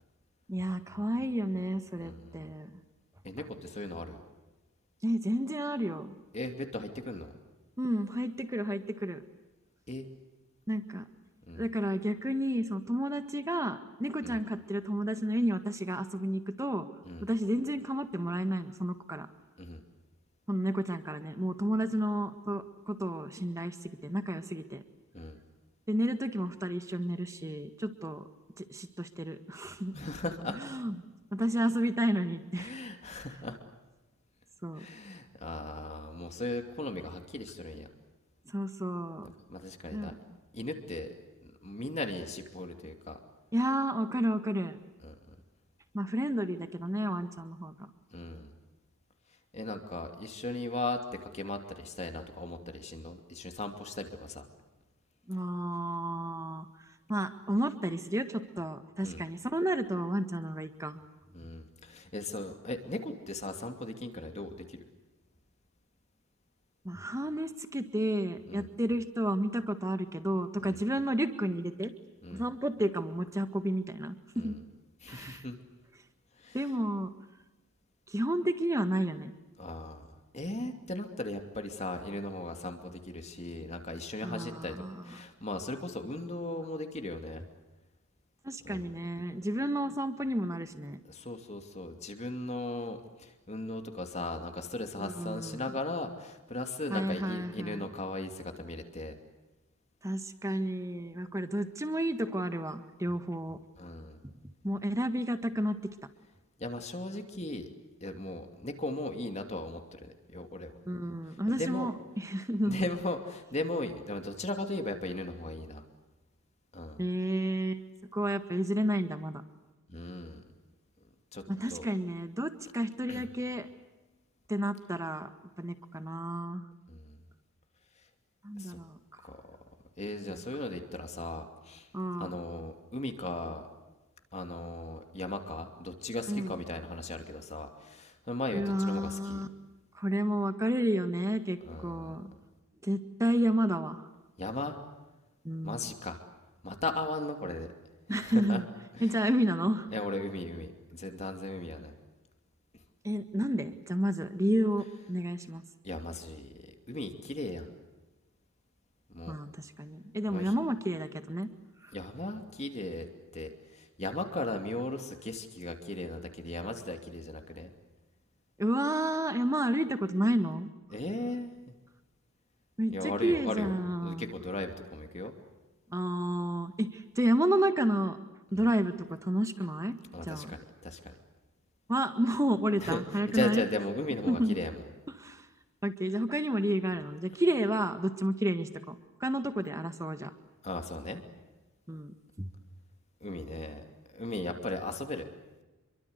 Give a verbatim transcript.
いやー、可愛いよね、それっうん。て。え、猫ってそういうのある？え、全然あるよ。え、ベッド入ってくんの？うん、入ってくる、入ってくる。え、なんか、うん、だから逆に、その友達が、猫ちゃんうん、飼ってる友達の家に私が遊びに行くと、うん、私全然構ってもらえないの、その子から。うん、その猫ちゃんからね、もう友達のこことを信頼しすぎて、仲良すぎて。うん。で、寝る時も二人一緒に寝るし、ちょっとじ嫉妬してる。私遊びたいのにって。そう。ああ、もうそういう好みがはっきりしとるんや。そうそう。まあ確かにな。うん、犬ってみんなに尻尾おるというか、いやー、わかるわかる。まあ、フレンドリーだけどね、ワンちゃんの方が。うん。え、なんか一緒にわーって駆け回ったりしたいなとか思ったりしんの？一緒に散歩したりとかさ。もう、まあ、思ったりするよ、ちょっと。確かに。そうなるとワンちゃんの方がいいか。うん。え、そう、え、猫ってさ、散歩できんからどうできる？まあ、ハーネスつけてやってる人は見たことあるけど、とか自分のリュックに入れて、お散歩っていうかもう持ち運びみたいな。でも、基本的にはないよね。ああ。えーってなったらやっぱりさ、犬の方が散歩できるし、なんか一緒に走ったりとか、あまあそれこそ運動もできるよね。あ、確かにね。自分のお散歩にもなるしね。そうそうそう、自分の運動とかさ、なんかストレスう発散しながん。ら、プラスなんかいはいはい犬のはい。可愛い姿見れて、確かに。まあこれどっちもいいとこあるわ。両方。うん。もう選びがたくなってきた。いやまあ正直、いやもう猫もいいなとは思ってるよ、俺は。うん。でも、私も。でも、でも、でもどちらかといえばやっぱ犬の方がいいな。うん。えー、そこはやっぱ譲れないんだ、まだ。うん。ちょっまあ、確かと、にね、どっちか一人だけってなったら、やっぱ猫かな。なんだそっろか。えーじゃあそういうので言ったらさ、う。うあん。の、海か、あの、山か、どっちが好きかみうん。たいな話あるけどさ、前はうどっちの方が好き？わー、これも分かれるよね、結構。絶対山だわ。山？マうん。ジか。また会わんのこれで。え、じゃあ海なの？え、俺海、海。全断然海やね。え、なんで？じゃあまず理由をお願いします。いや、マジ、海綺麗やん。もまあ確かに。え、でう、も山も綺麗だけどね。山綺麗って、山から見下ろす景色が綺麗なだけで山自体綺麗じゃなくね？うわー、山歩いたことないの？えー、いや、めっちゃあるよ、綺麗じゃあるよ。結ん。構ドライブとかも行くよ。あー、え、じゃあ山の中のドライブとか楽しくない？あ、じゃあ。確かに、確かに。わ、もう折れた。早くじゃあじゃあ、ない？ でも海の方が綺麗やもん。オッケー、じゃあ他にも理由があるの。じゃあ綺麗はどっちも綺麗にしとこう。他のとこで争おうじゃあ。ああ、そうね。うん。海ね。海、やっぱり遊べる。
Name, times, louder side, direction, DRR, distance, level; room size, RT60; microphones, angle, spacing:
voice 1, 0.5-2.7 5.0-6.1 7.8-9.2 10.7-11.1 11.5-16.9 17.2-19.3 20.5-24.8 25.9-28.2 28.6-30.0 30.6-30.9 31.3-32.7 34.6-34.8 38.5-39.3 39.9-40.2 43.5-44.8 45.9-47.9 55.3-56.7 57.1-61.0 66.8-71.9 72.3-74.6 75.1-75.4 76.5-77.1 78.1-79.3 84.2-85.1 88.4-91.0 95.0-95.7 96.9-97.9 100.0-103.6 104.6-105.8 110.8-112.8 117.0-117.9 118.1-119.4 121.5-123.7 124.5-125.3 125.6-126.6 128.4-129.0 130.3-130.4 131.9-132.3 136.3-136.5 138.5-139.5 139.9-142.3 142.8-144.1 145.4-145.9 148.1-148.6 149.0-149.9 153.0-155.6 159.3-161.5 161.8-161.9 168.6-170.7 172.8-174.3 175.9-178.2 178.5-180.0 180.2-180.5 181.9-183.6 184.3-184.6 185.2-185.5 185.8-190.3 191.9-192.5, equal, 15° right, 10 dB, 1.7 m, -31 dB
voice 2, 2.0-2.4 3.2-4.2 6.3-7.3 9.9-10.1 11.5-11.6 14.2-14.4 17.0-17.3 19.6-19.8 25.1-25.4 29.9-30.6 32.6-33.6 34.7-37.9 39.5-40.1 40.5-41.1 41.4-43.2 45.0-45.1 48.1-48.5 49.5-54.5 59.0-59.2 61.3-64.8 68.5-68.7 70.6-70.8 72.2-72.5 74.3-74.6 75.0-75.6 76.4-76.6 79.6-87.4 88.6-88.9 89.3-89.4 91.1-99.2 103.8-104.2 106.6-107.7 108.0-110.8 111.5-111.9 112.6-115.8 116.7-117.0 119.9-120.4 121.3-121.4 121.7-121.9 123.1-123.2 126.9-127.2 128.6-128.8 129.2-129.4 130.0-131.9 132.2-133.7 134.3-139.4 141.6-142.2 144.4-144.8 145.6-146.2 146.6-147.7 148.1-148.6 148.9-149.2 149.9-151.9 155.8-157.7 159.1-159.4 160.3-160.5 161.9-163.1 163.3-167.7 170.9-171.7 172.9-173.7 174.0-175.3 178.5-178.7 180.1-181.1 182.8-183.0 183.3-184.8 190.6-191.2 193.2-193.8 194.1-195.2, left 2 dB, 30° left, 6 dB, 2.7 m, -37 dB
28.5 x 23.5 x 8.1 m, 1.1 s
head